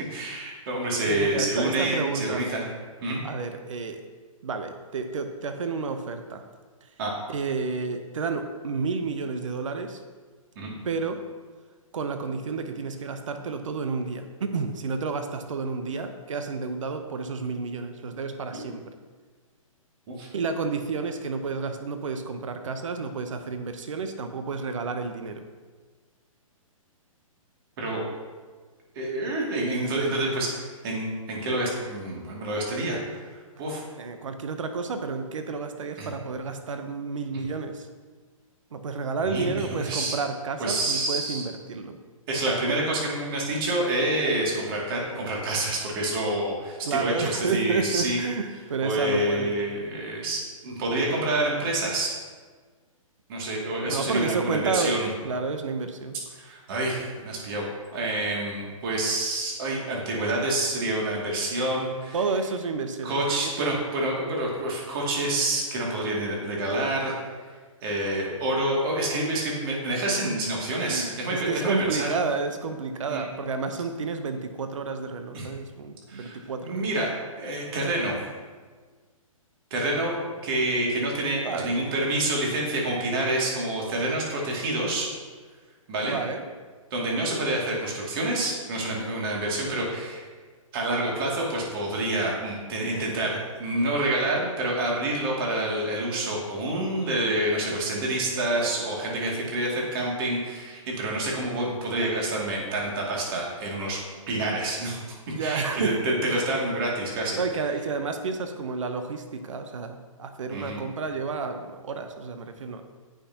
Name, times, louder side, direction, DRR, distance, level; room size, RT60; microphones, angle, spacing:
voice 1, 0.1-2.6 3.0-3.2 7.0-7.1 10.6-10.7 18.5-18.6 20.1-20.3 27.8-28.0 29.0-33.2 33.6-33.8 36.0-36.1 39.3-40.2 40.6-41.4 42.3-48.2 48.8-52.1 53.3-55.1 56.4-57.6 57.9-62.2 63.0-67.1 67.8-72.1 73.1-73.2 75.3-75.5 76.1-77.1 77.4-78.2 79.7-85.1 85.9-86.2 86.9-90.2 90.7-104.0 104.3-105.0 105.4-107.4 110.5-110.8, right 1 dB, 40° right, -2 dB, 2.4 m, -27 dB
voice 2, 1.1-2.5 3.2-4.0 4.4-6.5 6.8-6.9 7.3-10.0 10.8-11.3 11.9-18.9 20.3-25.5 33.5-33.6 34.0-37.9 38.7-42.0 46.8-49.5 53.8-56.2 62.1-63.8 70.8-76.8 81.4-81.8 86.0-86.4 98.6-98.9 105.3-106.1 107.3-112.8, right 4 dB, 60° right, 7 dB, 0.8 m, -31 dB
17.5 x 5.9 x 2.9 m, 1.5 s
figure-of-eight pair, 125°, 18 cm